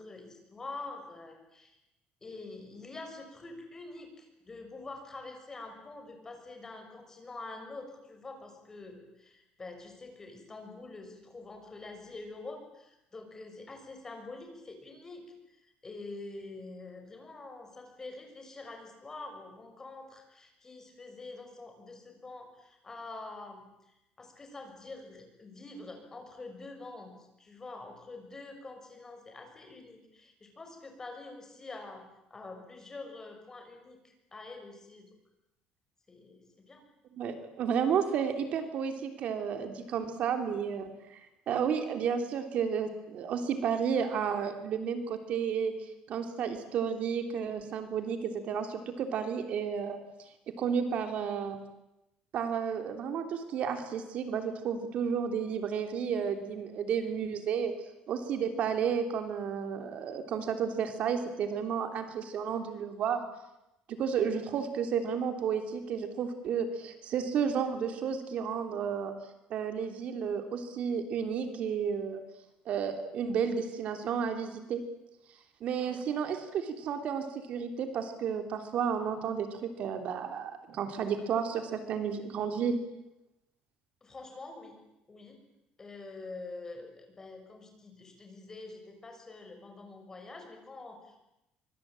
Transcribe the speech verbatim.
histoire. euh, Et il y a ce truc unique de pouvoir traverser un pont, de passer d'un continent à un autre, tu vois, parce que bah, tu sais que Istanbul se trouve entre l'Asie et l'Europe, donc euh, c'est assez symbolique, c'est unique. Et euh, vraiment, ça te fait réfléchir à l'histoire, aux rencontres qui se faisaient dans son, de ce pont, à, à ce que ça veut dire vivre entre deux mondes, tu vois, entre deux continents, c'est assez unique. Et je pense que Paris aussi a, a plusieurs euh, points uniques à elle aussi, donc c'est, c'est bien. Ouais, vraiment, c'est hyper poétique euh, dit comme ça, mais euh, euh, oui, bien sûr que euh, aussi Paris a le même côté comme ça historique, euh, symbolique, et cetera. Surtout que Paris est, euh, est connu par, euh, par euh, vraiment tout ce qui est artistique. Bah, tu trouves toujours des librairies, euh, des, des musées, aussi des palais comme, euh, comme Château de Versailles. C'était vraiment impressionnant de le voir. Du coup, je je trouve que c'est vraiment poétique et je trouve que c'est ce genre de choses qui rendent euh, euh, les villes euh, aussi uniques et euh, euh, une belle destination à visiter. Mais sinon, est-ce que tu te sentais en sécurité? Parce que parfois, on entend des trucs euh, bah, contradictoires sur certaines vi- grandes villes. Franchement, oui, oui. Euh, ben, comme je, dis- je te disais, j'étais pas seule pendant mon voyage, mais quand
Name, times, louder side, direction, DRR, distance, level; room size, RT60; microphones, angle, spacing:
voice 1, 0.0-1.8 2.2-23.7 24.2-32.0 32.3-35.1 36.1-36.8 75.8-76.0 84.0-84.8 85.1-85.4 85.8-91.2, left 3 dB, 20° left, 4 dB, 6.4 m, -46 dB
voice 2, 37.1-45.7 46.1-50.0 50.5-51.6 52.3-57.7 58.1-63.3 63.9-69.1 69.5-72.2 72.6-74.8 75.6-82.8, right 7 dB, 55° right, 7 dB, 3.2 m, -32 dB
24.5 x 24.0 x 8.9 m, 0.90 s
cardioid pair, 145°, 3 cm